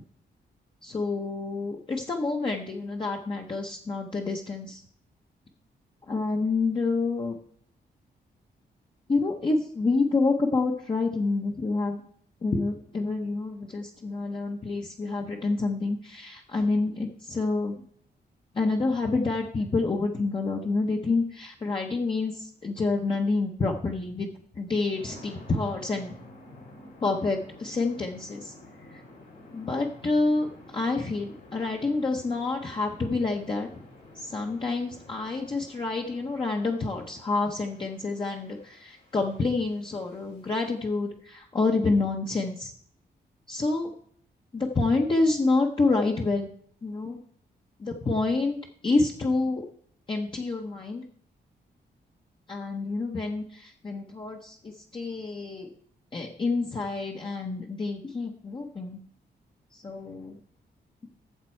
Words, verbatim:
So it's the moment, you know, that matters, not the distance. And uh, you know, if we talk about writing, if you have ever, ever you know, just, you know, alone place you have written something, I mean, it's uh, another habit that people overthink a lot. You know, they think writing means journaling properly with dates, deep thoughts, and perfect sentences. But uh, I feel writing does not have to be like that. Sometimes I just write, you know, random thoughts, half sentences, and complaints, or uh, gratitude, or even nonsense. So the point is not to write well, you know, the point is to empty your mind. And you know, when when thoughts stay uh, inside and they keep looping, so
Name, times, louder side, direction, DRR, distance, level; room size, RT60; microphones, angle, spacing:
voice 1, 0.8-4.8 6.1-7.4 9.1-12.0 12.4-17.8 18.5-26.1 27.0-28.5 28.9-29.0 29.5-33.9 34.1-42.7 43.5-43.9 44.5-46.5 46.8-47.2 47.8-49.7 50.1-51.0 52.5-55.7 56.1-59.0 59.7-60.4, left 3 dB, 30° left, 1 dB, 0.9 m, -28 dB
sound 1, 24.5-40.5, left 1 dB, 85° left, 5.7 m, -51 dB
13.0 x 7.4 x 4.5 m, 0.62 s
wide cardioid pair, 135°, 17 cm